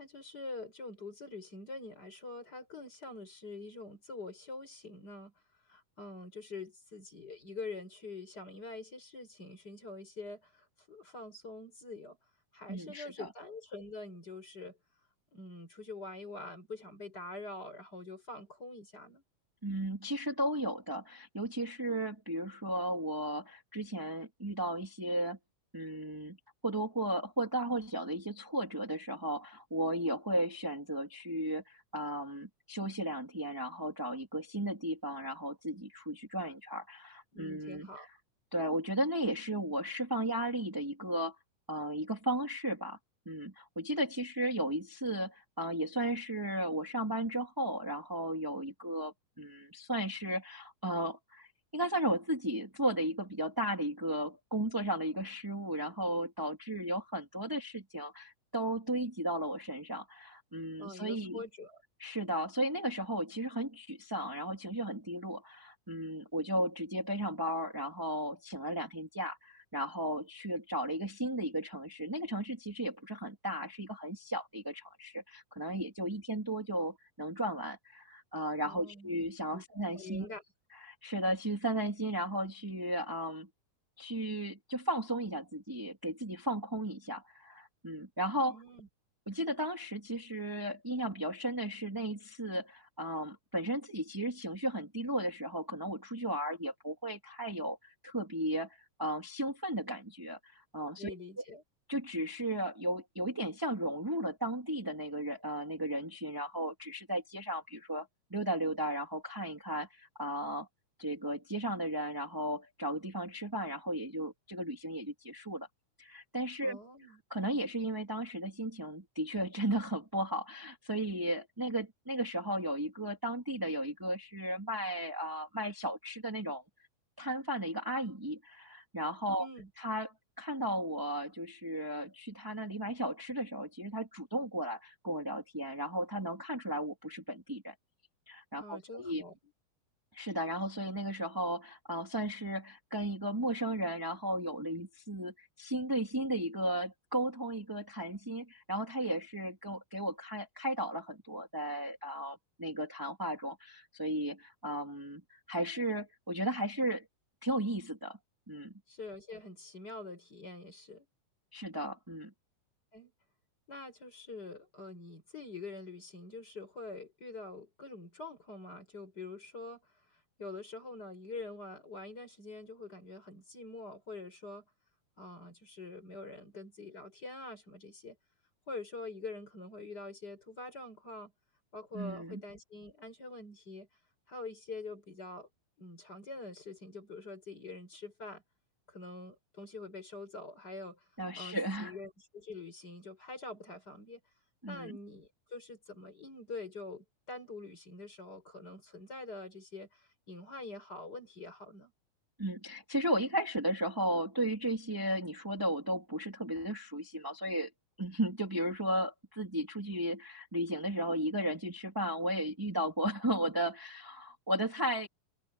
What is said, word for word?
那就是这种独自旅行对你来说，它更像的是一种自我修行呢？嗯，就是自己一个人去想明白一些事情，寻求一些放放松、自由，还是嗯，是的。就是单纯的你就是，嗯，出去玩一玩，不想被打扰，然后就放空一下呢？嗯，其实都有的，尤其是比如说我之前遇到一些，嗯，或多或或大或小的一些挫折的时候，我也会选择去，嗯，休息两天，然后找一个新的地方，然后自己出去转一圈儿。嗯，挺嗯，好。对，我觉得那也是我释放压力的一个呃，一个方式吧。嗯，我记得其实有一次，呃，也算是我上班之后，然后有一个，嗯，算是，呃，应该算是我自己做的一个比较大的一个工作上的一个失误，然后导致有很多的事情都堆积到了我身上。嗯，嗯，一个挫所以折。是的，所以那个时候我其实很沮丧，然后情绪很低落。嗯，我就直接背上包儿，然后请了两天假，然后去找了一个新的一个城市。那个城市其实也不是很大，是一个很小的一个城市，可能也就一天多就能转完。呃，然后哦，去想要散散心。很敏感。是的，去散散心，然后去嗯，去就放松一下自己，给自己放空一下。嗯，然后嗯。我记得当时其实印象比较深的是那一次，嗯，本身自己其实情绪很低落的时候，可能我出去玩儿也不会太有特别，呃，兴奋的感觉。嗯，所以可以理解。就只是有有一点像融入了当地的那个人呃，那个人群，然后只是在街上，比如说溜达溜达，然后看一看，啊，这个街上的人，然后找个地方吃饭，然后也就这个旅行也就结束了。但是哦。可能也是因为当时的心情的确真的很不好，所以那个那个时候有一个当地的有一个是卖啊，卖小吃的那种摊贩的一个阿姨，然后嗯。她看到我就是去她那里买小吃的时候，其实她主动过来跟我聊天，然后她能看出来我不是本地人。然后啊，所以真好。是的，然后所以那个时候，呃，算是跟一个陌生人，然后有了一次心对心的一个沟通、一个谈心，然后他也是跟我给我开开导了很多，在，啊，那个谈话中。所以，嗯，还是我觉得还是挺有意思的，嗯。是，有一些很奇妙的体验也是。是的，嗯。诶，那就是，呃，你自己一个人旅行，就是会遇到各种状况吗？就比如说，有的时候呢，一个人玩玩一段时间就会感觉很寂寞，或者说，啊，就是没有人跟自己聊天啊什么这些。或者说一个人可能会遇到一些突发状况，包括会嗯。担心安全问题，还有一些就比较，嗯，常见的事情，就比如说自己一个人吃饭，可能东西会被收走，还有，啊，呃，是。自己一个人出去旅行，就拍照不太方便。那嗯。你就是怎么应对就单独旅行的时候可能存在的这些隐患也好，问题也好呢？嗯，其实我一开始的时候，对于这些你说的我都不是特别地熟悉嘛，所以，嗯，就比如说自己出去旅行的时候，一个人去吃饭，我也遇到过我的我的菜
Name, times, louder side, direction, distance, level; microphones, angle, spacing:
voice 1, 0.0-5.3 5.7-12.2 12.5-14.8 15.3-19.2 37.3-38.1 60.8-61.8 78.6-79.2 79.5-79.6 79.9-80.4 88.5-88.9 101.0-101.6 116.6-117.2 129.3-129.7 138.6-139.4 158.9-161.1 162.9-163.1 163.7-169.8 170.1-174.7 175.2-178.2 178.7-181.3 181.7-183.9 184.3-185.5 185.8-188.4 188.9-191.1 191.3-194.2 194.7-201.9, left 3 dB, 30° left, 6.4 m, -45 dB
voice 2, 12.7-13.3 19.6-25.4 25.7-26.4 26.6-37.9 38.5-41.3 41.7-43.0 43.3-51.5 51.7-61.4 62.0-80.3 80.8-83.5 84.0-88.6 89.3-101.1 101.9-110.7 111.0-115.7 116.0-116.8 117.3-126.6 127.2-129.5 129.8-130.1 130.4-137.7 138.3-139.2 140.1-157.0 157.4-158.2 158.5-158.7 161.5-162.3 181.9-182.4 191.2-191.9 194.6-195.0 202.4-207.7 208.0-215.1, right 1 dB, 5° right, 2.6 m, -35 dB
omnidirectional pair, 3.7 m